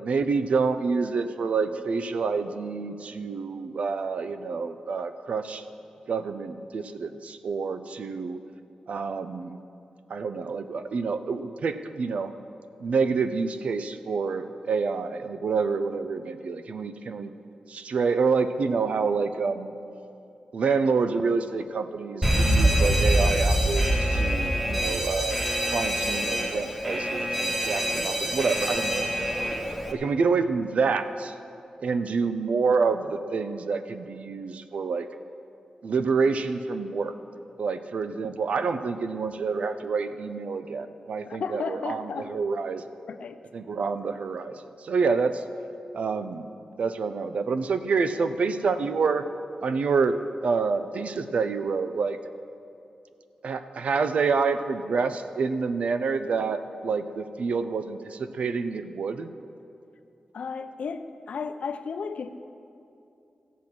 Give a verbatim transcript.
Maybe don't use it for like facial I D to, uh, you know, uh, crush government dissidents or to, um, I don't know, like, uh, you know, pick, you know, negative use case for A I, like whatever, whatever it may be. Like, can we, can we stray, or like, you know, how like, um, landlords or real estate companies could use like A I algorithms to, you know, uh, fine tune like rent prices and jack them up, like, whatever, I don't know. But can we get away from that and do more of the things that can be used for like liberation from work? Like, for example, I don't think anyone should ever have to write an email again. I think that we're on the horizon. Right. I think we're on the horizon. So yeah, that's um, that's where I'm at with that. But I'm so curious. So based on your on your uh, thesis that you wrote, like, ha has A I progressed in the manner that like the field was anticipating it would? Uh, it, I, I feel like it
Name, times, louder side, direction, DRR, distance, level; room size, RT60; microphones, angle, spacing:
voice 1, 0.0-5.6 6.1-8.4 8.9-9.6 10.1-12.3 12.8-17.3 17.7-19.7 20.5-25.4 25.7-29.5 29.9-31.3 31.8-35.1 35.8-37.1 37.6-42.8 43.5-45.4 45.9-46.5 46.8-49.2 49.6-52.2 53.4-59.3, right 4 dB, 70° right, 10 dB, 0.6 m, -27 dB
Alarm, 22.2-29.9, equal, 10° right, 1.2 m, -25 dB
voice 2, 41.3-42.3 43.1-43.4 48.2-48.3 60.3-62.6, left 5 dB, 70° left, 10 dB, 0.6 m, -34 dB
14.5 x 8.4 x 6.1 m, 2.7 s
wide cardioid pair, 110°, 2 cm